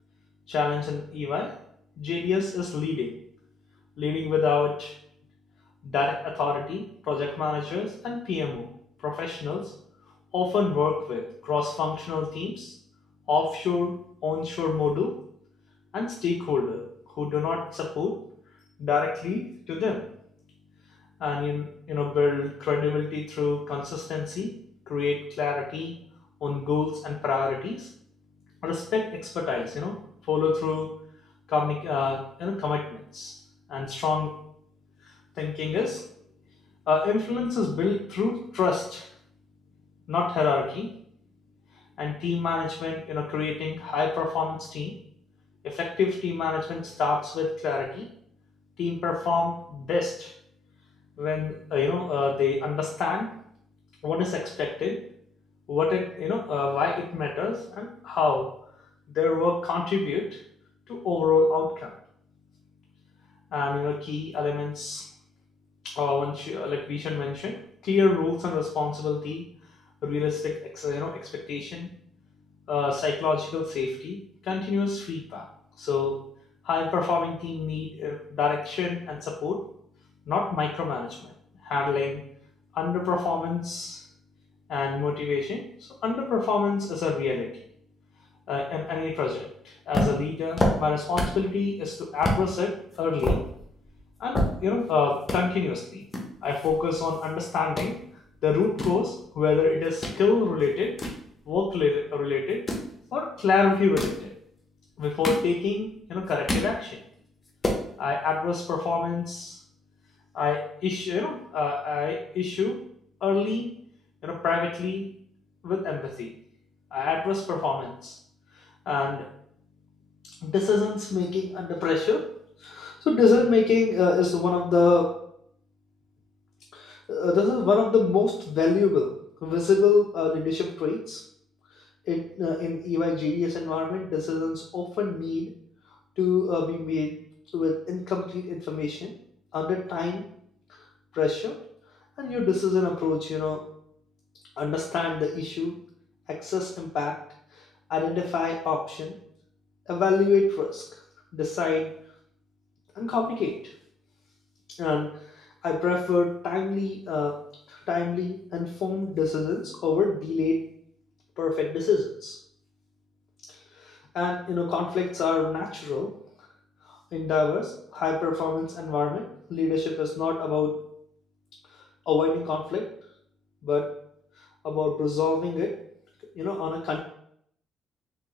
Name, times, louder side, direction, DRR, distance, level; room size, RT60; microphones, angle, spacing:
voice 1, 0.5-1.5 2.0-3.2 4.0-4.9 5.8-8.7 9.0-9.7 10.3-12.7 13.3-13.9 14.2-15.1 15.9-16.9 17.2-18.2 18.8-20.0 21.2-24.5 24.9-25.9 26.4-27.9 28.6-29.9 30.3-30.9 31.5-33.4 33.7-34.3 35.4-36.0 36.9-39.1 40.1-40.9 42.0-44.9 45.6-48.1 48.8-50.3 51.2-53.3 54.0-55.0 55.7-58.5 59.1-60.4 60.9-61.9 63.5-65.1 65.8-69.4 70.0-71.9 72.7-74.2 74.4-75.5 75.8-76.3 76.6-79.6 80.3-81.3 81.6-82.2 82.7-84.0 84.7-85.6 86.0-87.5 88.5-92.7 93.0-93.4 94.2-96.0 96.4-98.0 98.4-101.0 101.5-102.6 103.1-104.3 105.0-107.0 108.0-109.6 110.3-112.8 113.2-113.7 114.2-115.0 115.6-116.3 116.9-118.2 118.9-119.3 120.4-122.2 122.6-125.1 126.7-129.1 129.4-131.2 132.1-135.5 136.2-137.1 137.5-139.1 139.5-140.2 141.1-141.5 142.2-143.6 144.6-145.7 146.3-147.1 147.5-147.6 147.9-149.1 149.9-150.8 151.3-151.9 153.0-153.5 154.8-155.1 155.4-157.4 157.7-160.6 161.4-162.4 163.8-166.1 166.9-169.2 169.5-170.8 172.1-172.8 173.6-173.9 174.6-175.7 176.4-177.0, left 4 dB, 70° left, -1 dB, 0.5 m, -26 dB
sound 1, 89.9-91.5 91.8-91.9 92.2-92.4 92.9-94.9 95.2-95.4 96.1-97.3 97.5-97.9 98.5-100.2 100.6-101.9 102.5-102.9 103.7-104.2 104.9-105.8 106.2-106.7 107.1-107.2 107.4-107.8, left 1 dB, 30° left, 0.9 m, -28 dB
3.6 x 3.1 x 3.0 m, 0.66 s
cardioid pair, 90°, 0 cm